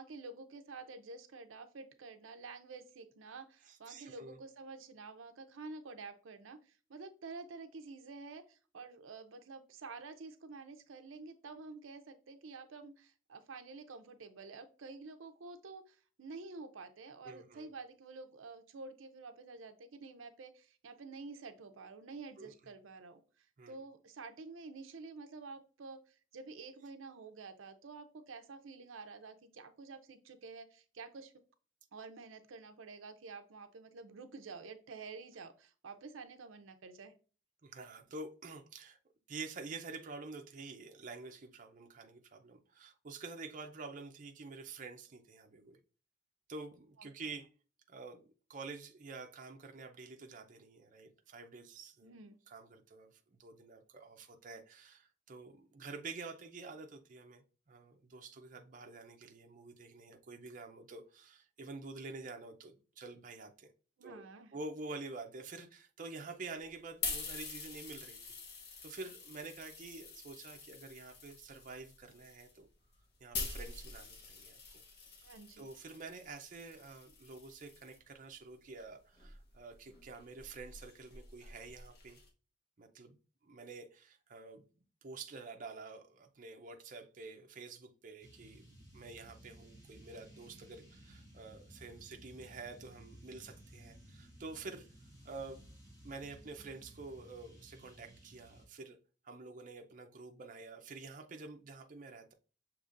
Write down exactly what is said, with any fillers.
के लोगों के साथ एडजस्ट करना, फिट करना, लैंग्वेज सीखना, वहाँ के लोगों को समझना, वहाँ का खाना को अडैप्ट करना, मतलब तरह-तरह की चीज़ें हैं और अ, मतलब सारा चीज़ को मैनेज कर लेंगे तब हम कह सकते हैं कि यहाँ पे हम अ, फाइनली कंफर्टेबल है। और कई लोगों को तो नहीं हो पाते हैं और हुँ, सही हुँ। बात है कि वो लोग अ, छोड़ के फिर वापस आ जाते हैं कि नहीं मैं पे यहाँ पे नहीं सेट हो पा रहा हूँ, नहीं हुँ, एडजस्ट हुँ, कर पा रहा हूँ। तो हुँ। स्टार्टिंग में इनिशियली मतलब आप अ, जब भी एक महीना हो गया था, तो आपको कैसा फीलिंग आ रहा था कि क्या कुछ आप सीख चुके हैं? क्या कुछ और मेहनत करना पड़ेगा कि आप वहाँ पे मतलब रुक जाओ या ठहर ही जाओ, वापस आने का मन ना कर जाए? हाँ, तो ये सा ये सारी प्रॉब्लम तो थी, लैंग्वेज की प्रॉब्लम, खाने की प्रॉब्लम। उसके साथ एक और प्रॉब्लम थी कि मेरे फ्रेंड्स नहीं थे यहाँ पे कोई। तो क्योंकि अच्छा। अ, कॉलेज या काम करने आप डेली तो जाते नहीं हैं, राइट? फ़ाइव डेज़ हुँ, काम करते हो आप, दो दिन आपका ऑफ होता है। तो घर पे क्या होता है कि आदत होती है हमें अ, दोस्तों के साथ बाहर जाने के लिए, मूवी देखने या कोई भी काम हो तो इवन दूध लेने जाना हो तो चल भाई आते हैं। तो हाँ। वो वो वाली बात है। फिर तो यहाँ पे आने के बाद वो सारी चीज़ें नहीं मिल रही थी। तो फिर मैंने कहा कि सोचा कि अगर यहाँ पे सर्वाइव करना है तो यहाँ पे फ्रेंड्स बनाने पड़ेंगे आपको। हाँ जी। तो फिर मैंने ऐसे अ, लोगों से कनेक्ट करना शुरू किया अ, कि क्या मेरे फ्रेंड सर्कल में कोई है यहाँ पे? मतलब मैंने अ, पोस्ट डा डाला अपने व्हाट्सएप पे, फ़ेसबुक पे कि मैं यहाँ पे हूँ, कोई मेरा दोस्त अगर अ, सेम सिटी में है तो हम मिल सकते हैं। तो फिर अ, मैंने अपने फ्रेंड्स को अ, से कॉन्टैक्ट किया, फिर हम लोगों ने अपना ग्रुप बनाया। फिर यहाँ पे जब जहाँ पे मैं रहता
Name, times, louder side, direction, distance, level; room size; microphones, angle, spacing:
voice 1, 0.0-23.2 23.7-26.0 26.3-31.3 31.9-37.1 47.0-47.1 52.0-52.4 64.0-64.5 75.2-75.7, right 4 dB, 90° right, 0.6 m, -49 dB
voice 2, 3.6-4.4 17.2-17.7 22.4-22.5 23.6-23.8 37.6-39.0 39.3-45.8 46.5-47.5 47.9-52.1 52.5-63.7 64.0-64.3 64.5-68.2 68.8-72.7 73.2-74.8 75.1-75.2 75.6-82.2 82.8-83.2 83.4-84.6 85.0-88.7 88.9-94.9 95.2-95.7 96.0-99.0 99.2-102.3, right 3 dB, 40° right, 0.5 m, -48 dB
sound 1, 66.6-78.0 78.8-82.3, left 4 dB, 55° left, 1.0 m, -46 dB
sound 2, 88.2-98.6, right 1 dB, 15° left, 2.2 m, -57 dB
6.5 x 3.0 x 2.5 m
head